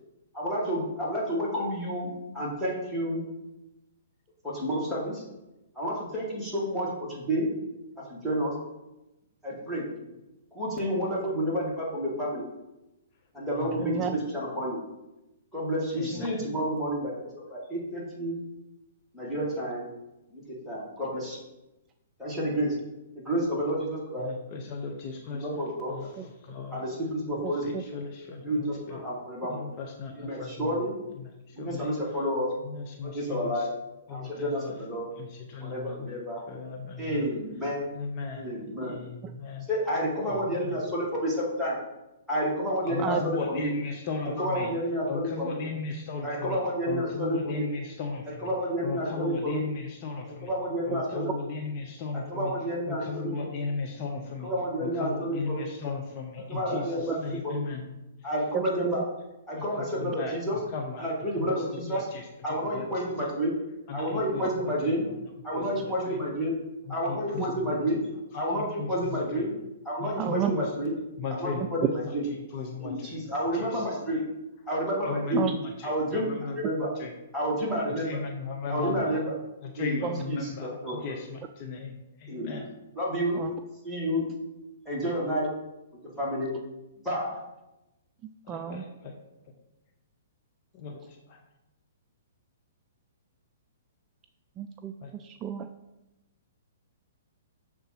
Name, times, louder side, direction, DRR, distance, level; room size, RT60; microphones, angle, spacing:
voice 1, 0.3-3.2 4.4-5.2 5.8-7.5 8.1-8.5 9.4-9.9 10.5-12.4 13.3-14.0 14.3-14.8 15.5-17.2 17.5-18.4 19.1-19.9 20.3-21.4 22.2-22.8 23.2-24.3 25.3-25.9 26.7-27.6 28.4-29.6 30.1-30.9 31.6-32.5 33.0-33.7 34.1-35.1 35.6-36.4 37.0-37.9 38.3-39.0 39.7-41.8 42.3-43.7 44.2-45.6 46.2-47.6 48.4-49.6 50.4-51.3 52.1-53.5 54.4-55.7 56.5-57.6 58.2-59.0 59.5-60.6 61.0-62.1 62.4-63.5 63.9-65.1 65.4-66.5 66.9-68.0 68.4-69.5 69.9-70.9 71.4-72.2 72.8-74.2 74.7-75.4 75.8-76.9 77.3-78.2 78.7-79.2 79.8-80.0 80.3-81.2 82.3-82.6 83.0-83.3 83.8-84.2 84.9-85.5 86.2-86.5 87.0-87.4, equal, 5° left, -6 dB, 2.1 m, -30 dB
voice 2, 13.8-14.2 16.1-16.3 26.2-26.3 27.4-27.8 43.0-43.2 51.1-51.2 57.1-57.2 58.5-59.0 64.4-64.5 67.4-67.5 70.2-70.5 75.3-75.5 80.0-80.2 83.3-83.5 88.5-88.8 94.6-95.7, right 9 dB, 25° right, 6 dB, 0.3 m, -32 dB
voice 3, 16.0-16.5 24.2-25.5 25.9-26.8 27.6-29.0 29.5-30.8 31.2-31.9 32.6-33.7 34.1-34.7 35.2-36.1 36.5-37.3 37.9-38.5 38.9-39.7 40.3-40.8 42.9-44.7 45.1-46.6 46.9-48.5 48.8-50.5 50.9-52.5 52.9-54.5 54.8-57.9 59.5-61.1 61.4-63.1 63.9-64.9 65.5-66.2 66.9-67.8 68.3-69.4 70.0-70.7 71.2-71.6 72.5-73.2 73.5-74.2 75.0-77.1 78.0-79.2 79.6-82.6 88.5-88.8 90.7-91.4 95.0-95.1, left 4 dB, 35° left, 2 dB, 0.8 m, -37 dB
6.6 x 3.7 x 4.4 m, 0.97 s
figure-of-eight pair, 115°, 0 cm